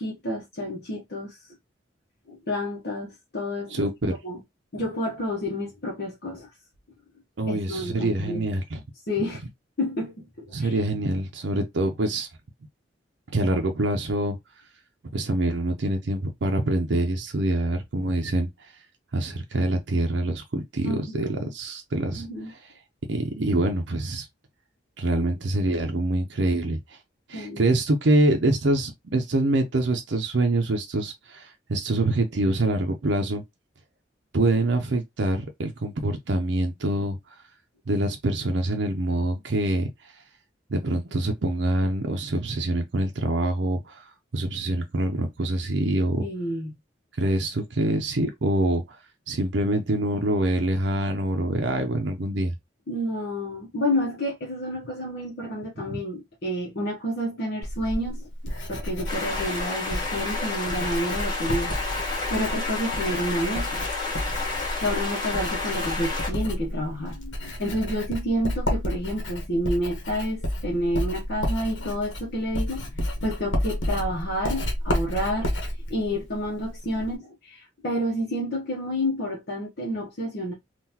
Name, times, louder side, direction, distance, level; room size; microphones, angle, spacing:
voice 1, 0.0-1.5 2.3-3.9 4.2-4.4 4.7-6.5 7.5-8.5 9.1-9.4 9.8-10.8 20.8-21.5 22.1-22.5 27.3-27.6 46.1-46.7 52.9-63.8 64.8-75.5 75.9-80.5, equal, 55° left, 1.0 m, -30 dB
voice 2, 3.7-4.1 7.4-8.8 10.5-12.3 13.3-14.4 15.1-18.5 19.1-22.3 23.1-24.3 25.0-27.0 27.3-33.4 34.3-37.2 37.9-40.2 40.7-46.2 47.2-49.0 49.3-52.5 55.9-56.0, right 1 dB, 70° right, 0.6 m, -25 dB
Writing, 57.6-77.1, equal, 80° left, 1.1 m, -31 dB
sound 1, 59.1-66.3, left 3 dB, 25° left, 1.6 m, -31 dB
3.7 x 2.5 x 2.8 m
head